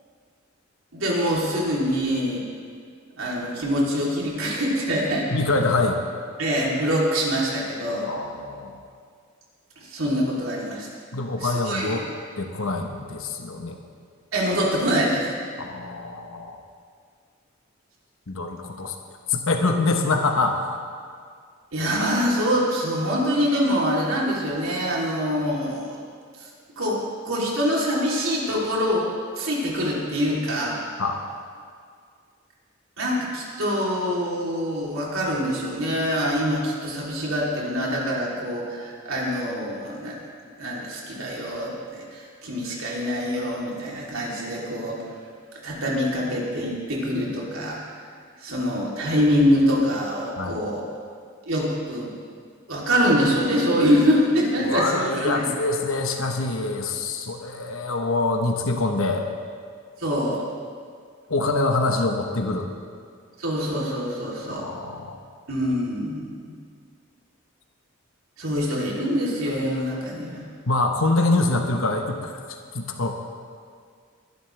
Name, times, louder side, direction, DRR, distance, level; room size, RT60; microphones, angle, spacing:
voice 1, 0.9-2.4 3.2-5.3 6.4-8.1 9.9-10.9 11.4-12.0 14.3-15.3 21.7-26.0 26.8-27.0 27.2-29.0 29.4-30.8 33.0-40.2 40.6-42.0 42.4-45.0 45.6-47.8 48.4-50.8 51.5-52.1 52.7-55.4 60.0-60.4 63.4-64.6 65.5-66.5 68.4-70.4, equal, 85° right, -4 dB, 3.4 m, -24 dB
voice 2, 5.3-6.0 8.0-8.8 11.1-12.0 12.4-13.8 15.6-16.6 18.3-19.0 19.3-20.8 31.0-31.2 50.4-50.6 54.6-59.3 61.3-62.7 64.5-65.2 70.7-72.4 72.7-73.2, left 3 dB, 85° left, 3 dB, 1.2 m, -25 dB
21.5 x 11.5 x 3.4 m, 2.1 s
head